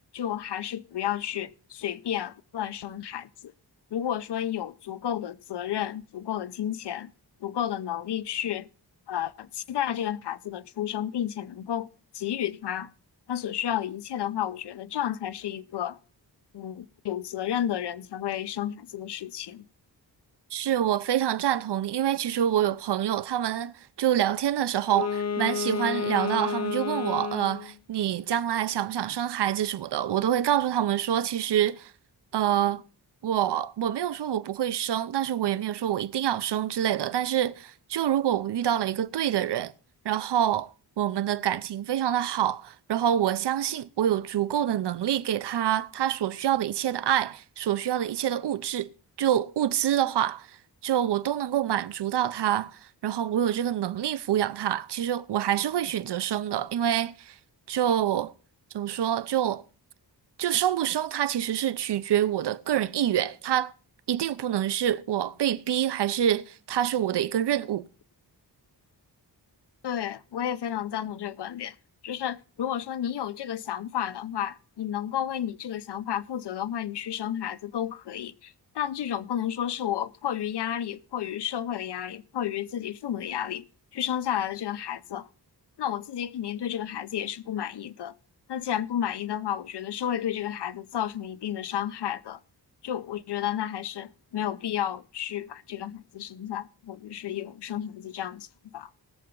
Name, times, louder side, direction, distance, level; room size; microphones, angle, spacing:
voice 1, 0.1-3.5 3.9-7.1 7.4-8.7 9.1-11.9 12.1-12.9 13.3-16.0 16.5-19.6 69.8-71.7 72.0-83.6 83.9-85.3 85.8-88.1 88.5-92.4 92.8-98.5 98.7-98.9, left 10 dB, 75° left, 0.7 m, -32 dB
voice 2, 20.5-31.9 32.3-32.8 33.2-39.7 40.0-40.7 41.0-48.9 49.2-50.6 50.8-57.4 57.7-58.3 58.7-59.6 60.4-63.7 64.1-67.9, right 11 dB, 75° right, 0.7 m, -26 dB
Wind instrument woodwind instrument, 24.8-27.8, left 6 dB, 40° left, 0.7 m, -30 dB
20.0 x 6.9 x 3.8 m
wide cardioid pair, 115°, 41 cm